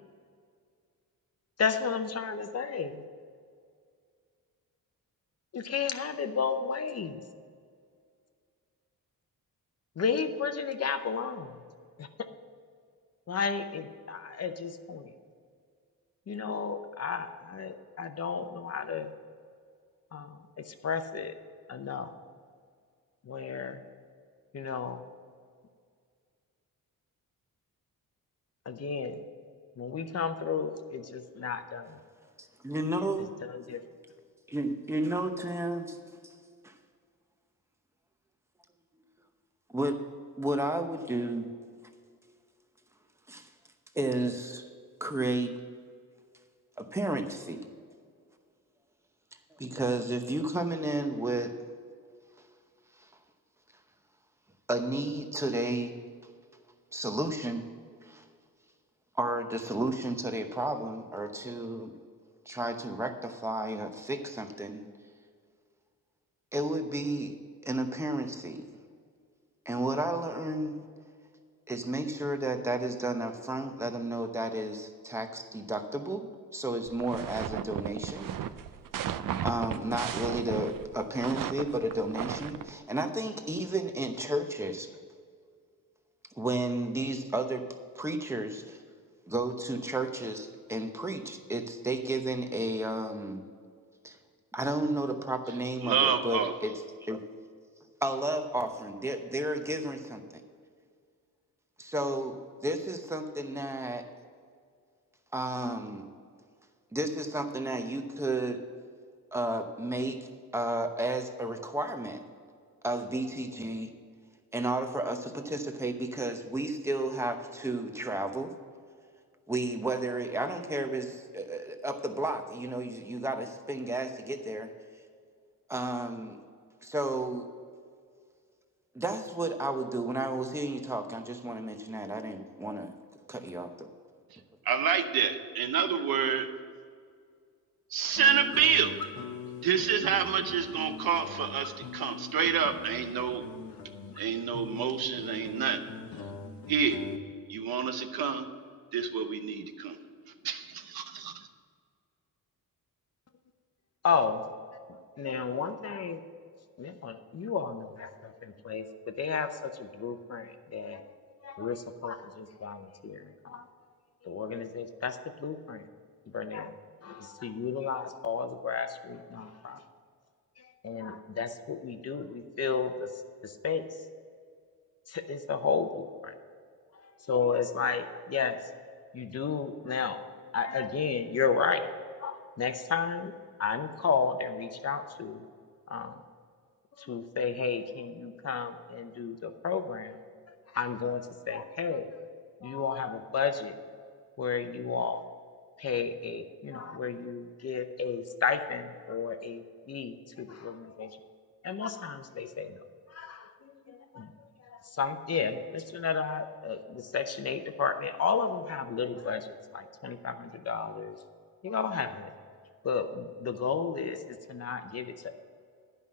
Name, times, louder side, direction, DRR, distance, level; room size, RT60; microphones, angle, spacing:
voice 1, 1.6-3.0 5.5-7.2 10.0-11.5 12.0-12.1 13.3-15.1 16.3-19.1 20.1-20.4 20.7-21.3 21.7-22.1 23.3-23.8 24.5-25.0 28.7-29.2 29.8-32.0 33.4-33.8 154.0-154.5 155.2-156.2 156.8-158.9 159.2-161.0 161.4-163.7 164.2-165.8 166.3-166.7 167.0-169.8 170.8-173.1 173.4-173.9 175.1-176.3 177.3-178.6 179.1-180.2 180.5-181.8 182.2-183.3 183.6-185.4 185.9-186.2 187.0-190.1 190.7-192.1 192.6-193.8 194.4-195.2 195.8-201.1 201.6-202.8 203.1-204.3 204.7-211.2 211.6-212.3 212.8-214.2 214.5-215.3, left 6 dB, 45° left, 8 dB, 0.7 m, -32 dB
voice 2, 32.4-33.3 34.5-36.0 36.6-36.7 39.7-40.0 40.4-41.5 43.3-43.5 43.9-44.6 45.0-45.5 46.8-47.6 49.6-51.5 54.7-56.0 56.9-57.7 58.0-58.2 59.1-61.9 62.5-64.8 66.5-67.4 67.6-68.6 69.7-70.8 71.7-78.3 79.4-84.9 86.4-87.6 87.9-88.8 89.3-93.4 94.0-94.2 94.5-97.2 98.0-100.2 101.8-104.1 105.3-106.1 106.9-108.6 109.3-110.2 110.5-112.2 112.8-113.9 114.5-118.5 119.5-124.7 125.7-126.4 126.8-127.5 128.9-132.9 133.3-133.9, right 1 dB, 5° right, 6 dB, 0.8 m, -32 dB
sound 1, 76.9-82.7, right 10 dB, 65° right, 0.5 m, -35 dB
voice 3, 95.8-96.5 134.6-136.5 137.9-138.9 139.6-143.4 144.2-145.8 146.7-147.0 147.5-148.5 148.9-150.0 150.4-151.5, right 7 dB, 85° right, 8 dB, 0.9 m, -28 dB
sound 2, 138.2-147.2, left 6 dB, 90° left, 1.0 m, -43 dB
10.5 x 5.6 x 7.5 m, 2.1 s
wide cardioid pair, 120°, 35 cm